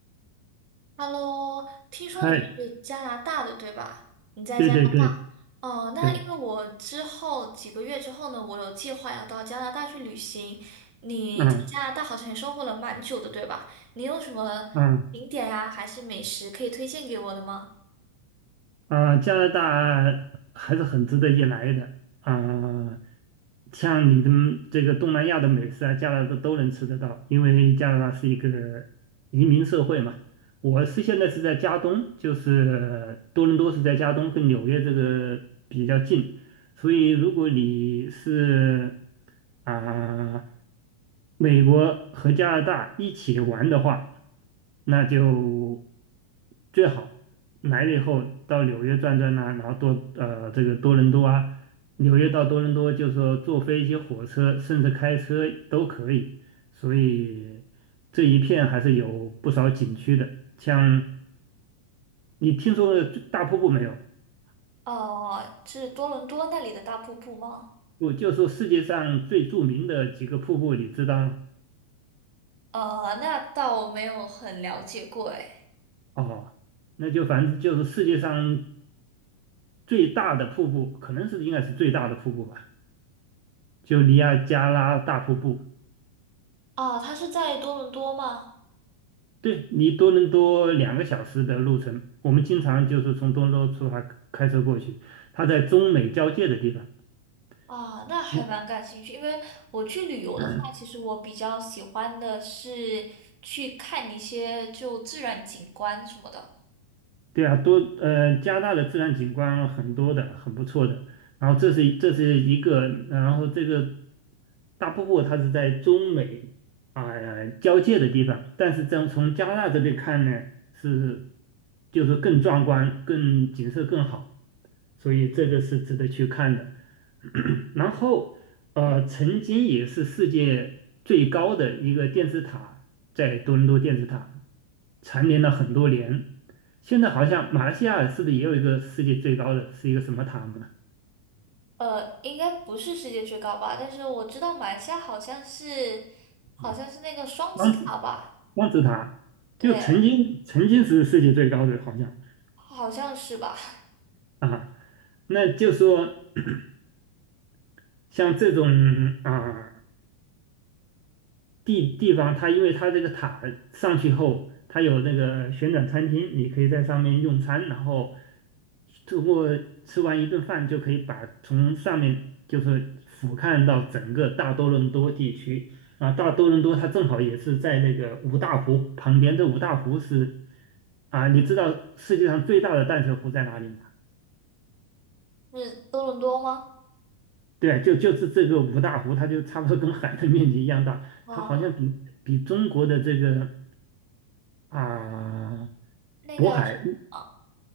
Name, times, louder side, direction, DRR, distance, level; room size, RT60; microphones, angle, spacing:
voice 1, 1.0-4.0 4.4-5.1 5.6-14.7 15.1-17.7 64.9-67.6 72.7-75.6 86.8-88.5 97.7-106.5 141.8-146.0 146.6-148.3 149.6-149.9 152.6-153.8 185.5-186.6 191.3-191.6 196.2-196.6 197.1-197.3, right 6 dB, 65° right, 4 dB, 0.7 m, -32 dB
voice 2, 2.1-2.5 4.6-5.1 6.0-6.2 11.4-11.6 14.7-15.0 18.9-20.3 20.6-21.9 22.2-23.0 23.7-28.8 29.3-30.2 30.6-35.4 35.7-36.3 36.8-38.9 39.7-40.4 41.4-44.0 44.9-45.8 46.7-47.1 47.6-51.5 52.0-56.3 56.8-57.6 58.1-60.3 60.6-61.1 62.4-64.0 68.0-71.4 76.2-76.5 77.0-78.7 79.9-82.6 83.9-85.6 89.4-94.1 94.3-96.9 98.3-98.4 100.4-100.7 107.4-111.0 111.4-113.9 114.8-116.5 117.0-120.4 120.8-121.2 121.9-124.2 125.0-126.7 127.3-128.3 128.8-130.7 131.1-132.7 133.2-134.3 135.0-136.3 136.8-140.7 147.6-147.9 148.6-149.1 149.6-152.1 154.4-154.6 155.3-156.6 158.1-159.7 161.7-164.4 164.7-168.1 169.1-172.2 172.5-175.6 176.0-180.3 181.1-183.8 187.6-192.0 192.3-193.5 194.7-195.7 196.4-196.9, right 12 dB, 85° right, 10 dB, 1.5 m, -22 dB
11.5 x 6.1 x 7.1 m, 0.69 s
omnidirectional pair, 3.7 m